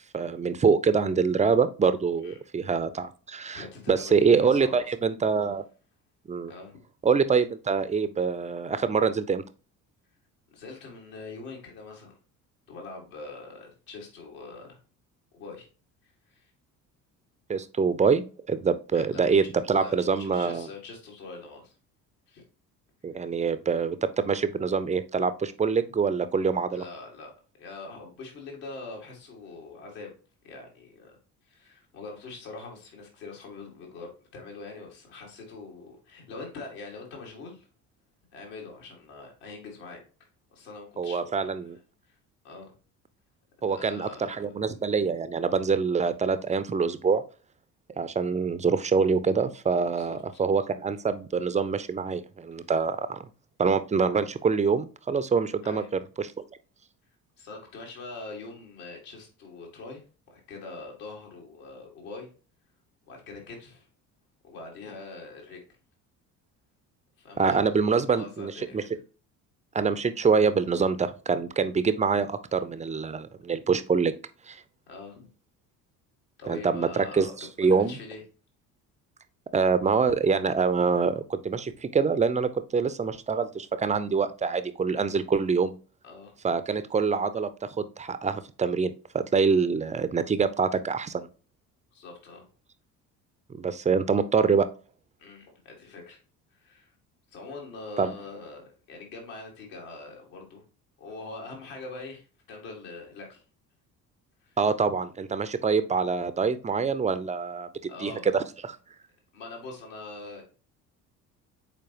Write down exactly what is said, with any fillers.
فمن فوق كده عند الرقبة برضو فيها تعب. بس ايه، قول لي طيب انت. مم. قول لي طيب انت ايه ب... اخر مرة نزلت امتى؟ نزلت من يومين كده مثلا، كنت بلعب آه، تشيست و- آه، وباي. شيست وباي؟ ده ب... لا ده ايه، تش- انت بتلعب لا بنظام تش- تشيست تشيست وتراي اه. يعني ب... انت بت- ماشي بنظام ايه، بتلعب بوش بول ليج ولا كل يوم عضلة؟ لا لا، يا بوش بالليج ده بحسه عذاب يعني. ما جربتوش الصراحة، بس في ناس كتير اصحابي بيقولوا بيجر- بتعمله يعني، بس حسيته لو انت يعني لو انت مشغول اعمله عشان هينجز معاك، بس انا ما كنتش هو فعلا اه. هو كان اكتر اه حاجة مناسبة ليا، يعني انا بنزل ثلاث ايام في الاسبوع عشان ظروف شغلي وكده ف... بالظبط. فهو كان انسب نظام ماشي معايا. يعني انت طالما ما بتتمرنش كل يوم خلاص، هو مش قدامك ايوه، غير بوش بول. بس انا كنت ماشي بقى يوم تشيست وتراي، وبعد كده ظهر و- وباي، وبعد كده كتف، وبعديها الرجل. فاهم، انا بحاول بحاول بالمناسبة اوزع مش الدنيا يعني. مش انا مشيت شوية بالنظام ده، كان كان بيجيب معايا اكتر من ال... من البوش بول ليج. اه. طب يعني انت ايه لما ما تركز في ما كملتش يوم. فيه ليه؟ آه، ما هو يعني آه كنت ماشي فيه كده لان انا كنت لسه ما اشتغلتش، فكان عندي وقت عادي كل انزل كل يوم. اه فكانت كل عضلة بتاخد حقها في التمرين، فتلاقي ال- النتيجة بتاعتك احسن. بالظبط اه. بس انت مضطر بقى. امم ادي فكرة. بس عموما طب آه، يعني جاب معايا نتيجة آه، برضو. وهو اهم حاجة بقى ايه في الكلام ده ال- الاكل. اه طبعا، انت ماشي طيب على دايت معين ولا بتديها اه، كده؟ ما انا بص انا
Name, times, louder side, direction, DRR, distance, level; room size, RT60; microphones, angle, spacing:
voice 1, 0.1-5.6 6.3-6.5 7.0-9.4 17.5-20.7 23.0-26.8 41.0-41.8 43.6-47.2 48.0-53.2 53.6-56.4 67.4-68.8 69.7-74.1 74.5-74.6 76.5-78.0 79.5-85.7 86.4-91.3 93.5-94.7 98.0-98.1 104.6-107.7 108.0-108.8, right 5 dB, 15° right, 12 dB, 0.5 m, -25 dB
voice 2, 3.5-4.9 6.5-6.8 10.5-12.1 12.7-14.8 15.3-15.7 16.3-16.5 18.9-19.2 19.8-21.7 22.3-22.4 26.7-30.1 30.4-31.2 31.5-37.7 38.3-40.0 40.5-41.5 42.1-42.2 42.4-42.7 43.7-44.4 49.9-50.4 55.6-55.9 57.4-62.3 63.1-63.9 64.4-65.6 67.2-67.7 68.0-69.0 74.9-75.3 76.4-77.4 77.7-78.2 86.0-86.3 91.9-92.5 95.2-96.2 96.5-96.9 97.3-100.6 101.0-103.4 104.4-104.6 107.9-108.3 109.3-110.4, left 3 dB, 65° left, 0 dB, 2.2 m, -43 dB
7.1 x 4.5 x 2.9 m, 0.36 s
figure-of-eight pair, 55°, 46 cm